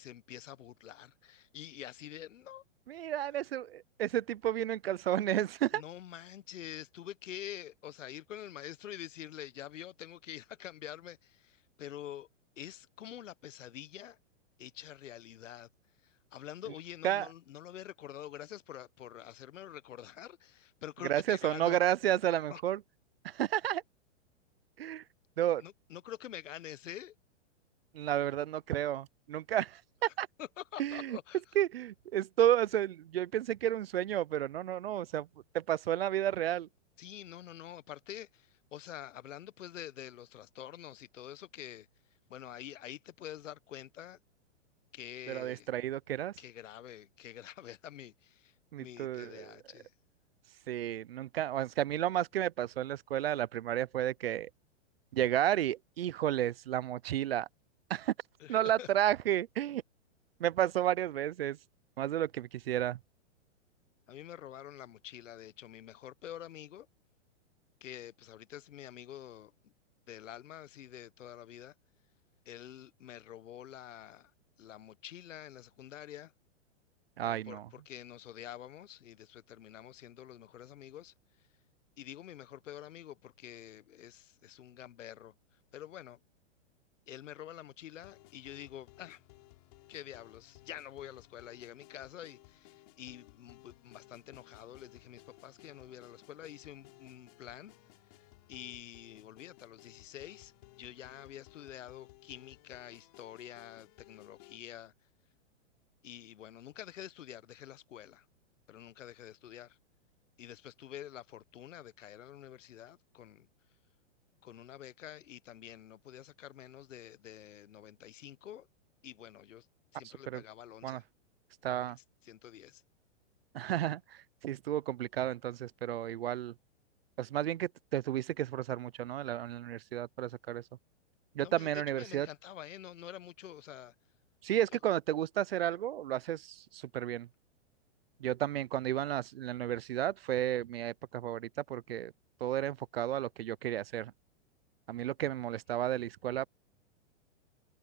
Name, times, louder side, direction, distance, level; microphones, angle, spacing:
voice 1, 0.0-2.6 5.7-12.3 12.6-14.2 14.6-15.7 16.3-21.8 22.5-22.6 25.6-27.1 30.4-31.4 37.0-41.9 42.3-44.2 44.9-45.7 46.4-49.9 58.4-58.9 64.1-66.9 67.8-69.5 70.1-71.7 72.5-74.3 74.6-76.3 77.2-81.1 82.0-85.3 85.7-86.2 87.1-89.2 89.9-97.7 98.5-100.5 100.8-104.9 106.0-108.2 108.7-109.8 110.4-113.5 114.4-118.7 119.0-119.7 119.9-121.0 121.8-121.9 122.2-122.8 131.4-131.7 132.0-133.9, left 11 dB, 90° left, 1.1 m, -47 dB
voice 2, 2.9-5.8 17.0-17.3 21.0-22.8 23.2-23.8 24.8-25.0 25.4-25.6 27.9-30.3 30.8-31.2 31.6-35.3 35.5-36.7 45.3-46.3 48.7-49.5 50.7-54.5 55.1-57.5 57.9-58.1 58.5-59.8 60.4-61.6 62.0-63.0 77.2-77.7 120.3-120.4 120.8-121.0 121.6-122.0 123.5-126.5 127.2-130.6 131.4-132.3 134.4-137.3 138.2-142.1 142.4-144.1 144.9-146.5, right 12 dB, 55° right, 0.5 m, -32 dB
sound 1, 88.0-104.6, left 21 dB, 30° left, 7.6 m, -59 dB
hypercardioid pair, 180°, 37 cm